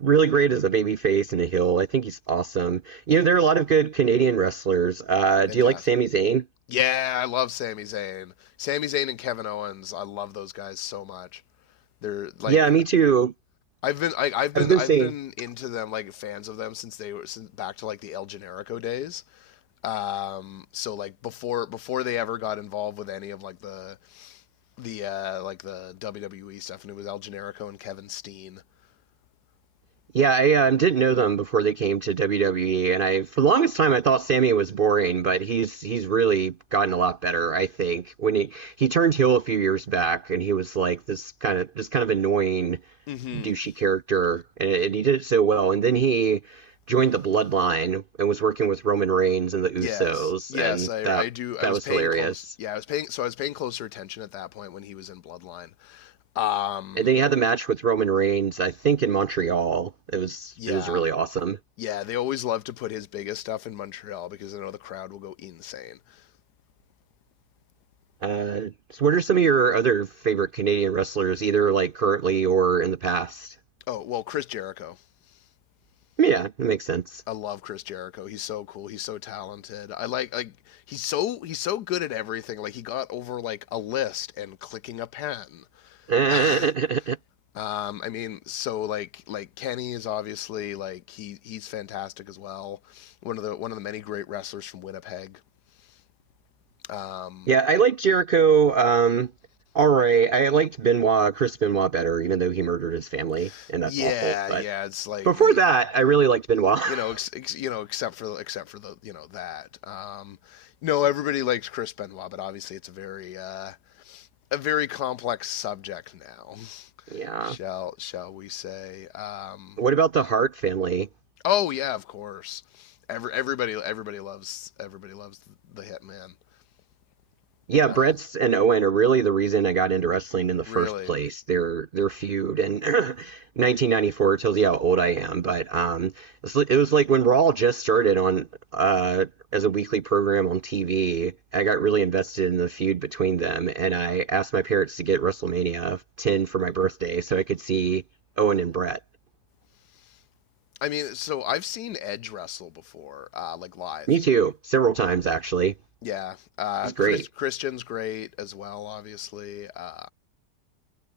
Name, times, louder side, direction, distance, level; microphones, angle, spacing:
voice 1, 0.0-6.4 12.5-13.3 14.6-15.1 30.1-42.8 43.3-51.2 51.6-52.3 57.0-61.6 68.2-73.5 76.2-77.2 86.1-87.2 97.5-99.3 99.7-104.6 105.2-107.1 117.1-117.6 119.8-121.1 127.7-148.0 148.4-149.0 154.1-155.7 157.0-157.2, right 6 dB, 75° right, 0.5 m, -22 dB
voice 2, 5.5-5.8 6.7-11.4 12.0-12.6 13.8-24.4 24.8-28.6 43.1-43.6 49.8-57.1 60.6-61.1 61.8-66.2 73.9-75.0 77.3-86.7 87.5-95.4 96.9-97.5 103.4-105.6 106.9-119.8 121.4-125.4 125.7-126.3 127.9-128.1 130.7-131.1 150.8-154.1 156.0-160.1, left 12 dB, 70° left, 1.3 m, -32 dB
omnidirectional pair, 1.8 m